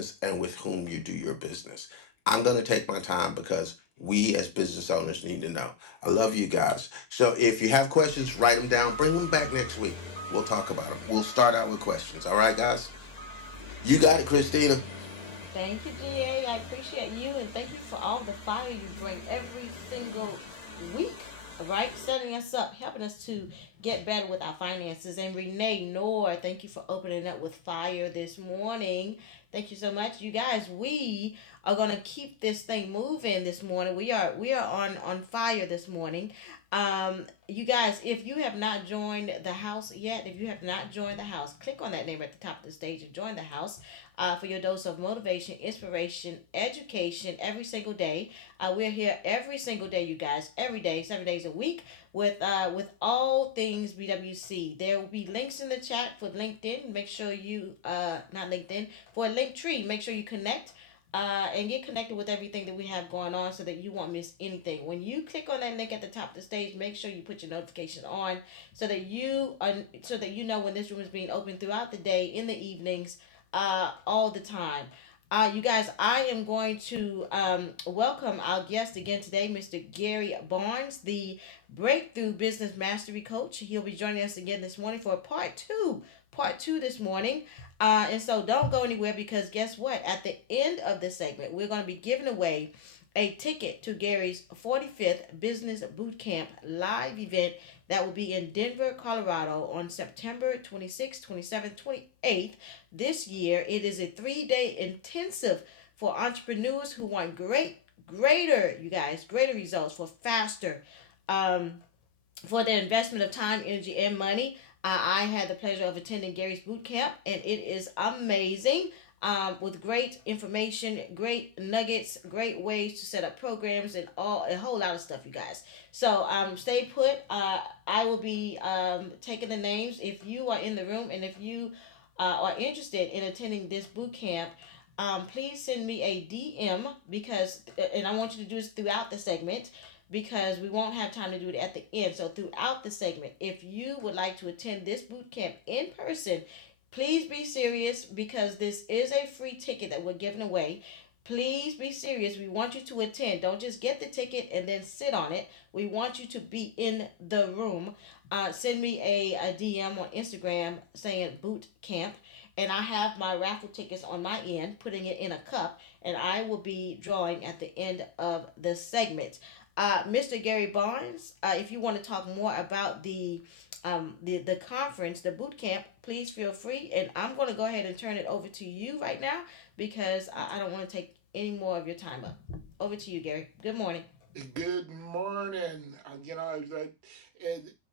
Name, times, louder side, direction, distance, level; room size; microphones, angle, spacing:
voice 1, 0.0-3.7 4.0-9.9 10.3-12.9 13.8-14.8, left 7 dB, 65° left, 0.9 m, -26 dB
quarry soundscape, 8.1-22.1, left 1 dB, 45° left, 0.6 m, -42 dB
voice 2, 15.5-107.8 108.1-111.8 112.4-184.1, left 8 dB, 90° left, 1.1 m, -32 dB
voice 3, 184.3-187.7, right 6 dB, 60° right, 0.8 m, -36 dB
2.6 x 2.2 x 3.8 m
omnidirectional pair, 1.5 m